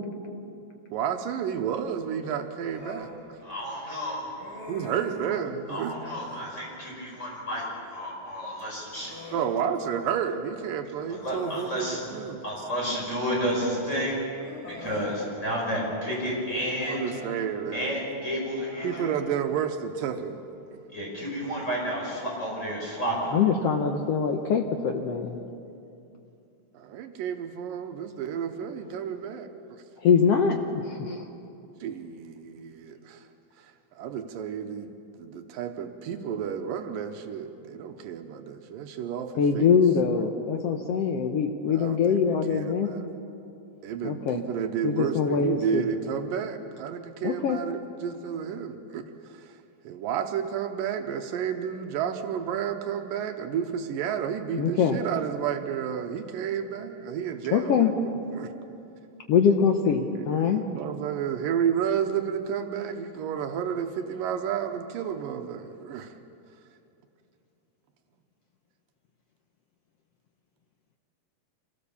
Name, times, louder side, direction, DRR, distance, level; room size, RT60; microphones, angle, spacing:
voice 1, 0.9-3.4 4.7-6.0 9.3-12.7 16.8-17.9 18.8-20.4 20.7-20.8 26.7-29.5 31.8-33.3 33.6-34.9 35.2-39.8 41.7-43.1 43.8-49.6 49.8-58.5 60.1-66.1, right 8 dB, 80° right, 6 dB, 2.5 m, -31 dB
Human voice, 2.6-3.1 4.3-5.2 6.0-6.5 8.4-10.2 10.6-10.7 11.2-12.4 13.6-13.7 14.4-15.2 16.6-17.4 18.5-19.1, left 2 dB, 60° left, 4.5 m, -44 dB
voice 2, 3.4-4.3 5.7-9.1 11.2-12.0 12.4-14.2 14.6-17.0 17.7-19.1 20.9-23.3, equal, 20° left, -4 dB, 5.4 m, -31 dB
voice 3, 23.3-25.4 30.0-31.3 39.3-43.1 44.0-44.4 44.8-45.8 47.2-47.6 54.5-55.0 57.5-57.9 59.3-60.6, left 6 dB, 80° left, 4 dB, 1.4 m, -23 dB
26.0 x 17.5 x 7.1 m, 2.7 s
omnidirectional pair, 4.0 m